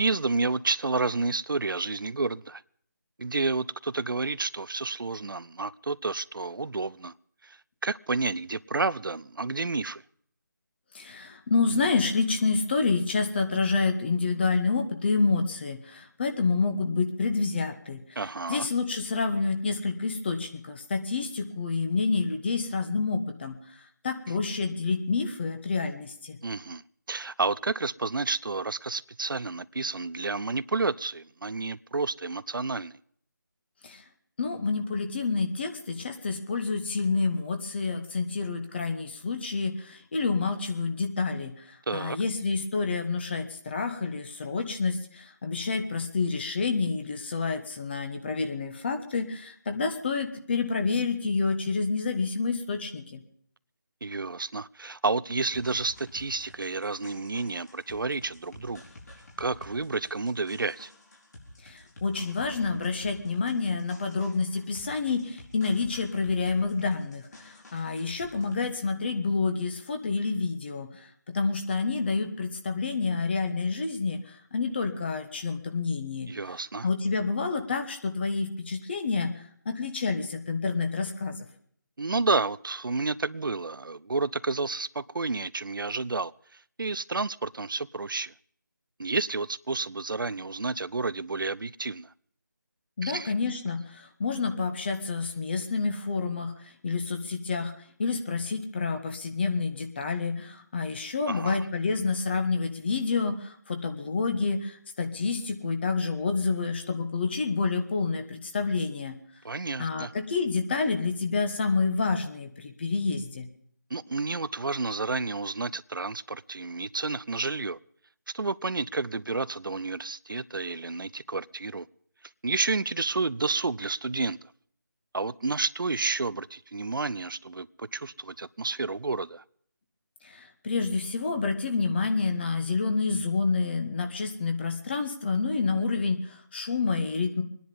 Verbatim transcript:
Ездом я вот читал разные истории о жизни города, где вот кто-то говорит, что все сложно, а кто-то, что удобно. Как понять, где правда, а где мифы? Ну, знаешь, личные истории часто отражают индивидуальный опыт и эмоции, поэтому могут быть предвзяты. Ага, Здесь лучше сравнивать несколько источников, статистику и мнение людей с разным опытом. Так проще отделить мифы от реальности. мгм. А вот как распознать, что рассказ специально написан для манипуляции, а не просто эмоциональный? Ну, манипулятивные тексты часто используют сильные эмоции, акцентируют крайние случаи или умалчивают детали. А Так, если история внушает страх или срочность, обещает простые решения или ссылается на непроверенные факты, тогда стоит перепроверить ее через независимые источники. ясно. А вот если даже статистика и разные мнения противоречат друг другу, как выбрать, кому доверять? Очень важно обращать внимание на подробности писаний и наличие проверяемых данных. А еще помогает смотреть блоги с фото или видео, потому что они дают представление о реальной жизни, а не только о чьем-то мнении. Ясно. А у тебя бывало так, что твои впечатления отличались от интернет-рассказов? Ну да, вот у меня так было. Город оказался спокойнее, чем я ожидал, и с транспортом все проще. Есть ли вот способы заранее узнать о городе более объективно? Да, конечно. Можно пообщаться с местными в форумах или соцсетях, или спросить про повседневные детали. А еще Ага, бывает полезно сравнивать видео, фотоблоги, статистику и также отзывы, чтобы получить более полное представление. А понятно. какие детали для тебя самые важные при переезде? Ну, мне вот важно заранее узнать о транспорте и ценах на жилье, чтобы понять, как добираться до университета или найти квартиру. Еще интересует досуг для студентов. А вот на что еще обратить внимание, чтобы почувствовать атмосферу города? Прежде всего, обрати внимание на зеленые зоны, на общественное пространство, ну и на уровень шума и ритм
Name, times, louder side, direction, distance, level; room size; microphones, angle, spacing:
voice 1, 0.0-2.6 3.2-7.1 7.4-7.6 7.8-10.0 18.2-18.7 26.4-26.8 27.1-32.9 41.9-42.2 54.0-58.8 59.4-60.9 76.3-76.9 82.0-86.3 86.8-88.3 89.0-92.1 93.0-93.3 101.3-101.6 109.4-110.1 113.9-117.8 118.3-121.9 122.4-124.4 125.1-129.4, right 3 dB, 80° right, 0.6 m, -30 dB
voice 2, 10.9-18.0 18.5-23.6 24.0-26.4 33.8-34.0 34.4-41.5 41.9-53.2 61.6-70.9 71.3-76.3 76.8-79.3 79.6-81.4 93.0-96.5 96.8-97.7 98.0-109.1 109.8-113.5 130.3-137.4, left 4 dB, 30° left, 1.5 m, -28 dB
sound 1, 55.5-68.7, left 1 dB, 55° left, 4.9 m, -50 dB
24.5 x 10.5 x 5.3 m
figure-of-eight pair, 165°, 11 cm